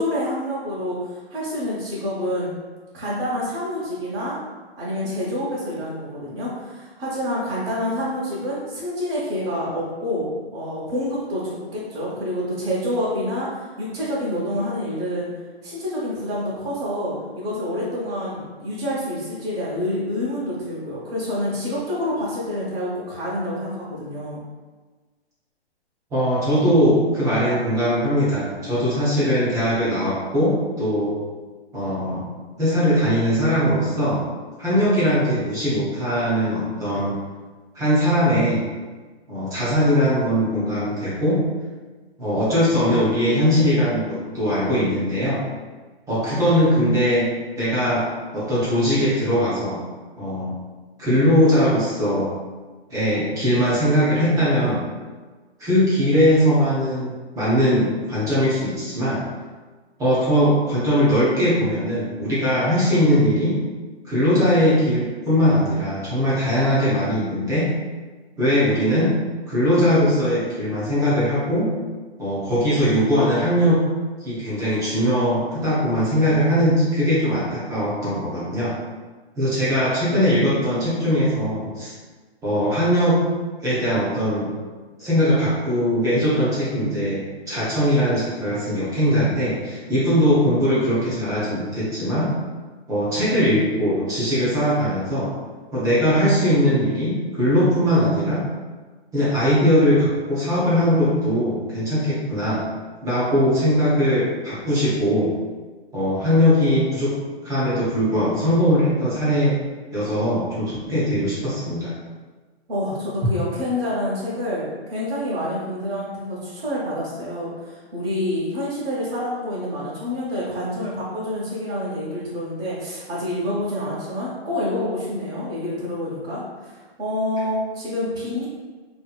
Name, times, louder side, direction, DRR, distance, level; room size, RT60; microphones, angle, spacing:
voice 1, 0.0-2.5 2.9-4.4 4.8-15.3 15.6-24.4 112.7-128.5, left 1 dB, 60° right, -8 dB, 1.0 m, -27 dB
voice 2, 26.1-31.1 31.7-32.3 32.6-34.2 34.6-37.1 37.7-38.6 39.3-41.4 42.2-45.4 46.1-47.3 47.6-48.1 48.3-49.8 50.2-50.5 51.0-52.3 52.9-54.8 55.6-59.2 60.0-63.6 64.0-67.7 68.4-69.1 69.5-71.7 72.2-73.8 74.2-78.7 79.4-81.9 82.4-83.2 83.6-84.5 85.0-92.3 92.9-95.3 95.7-98.4 99.1-102.6 103.0-105.3 105.9-107.2 107.4-109.6 109.9-111.9, equal, 10° right, -10 dB, 0.5 m, -20 dB
2.8 x 2.6 x 2.3 m, 1.4 s
hypercardioid pair, 130°, 32 cm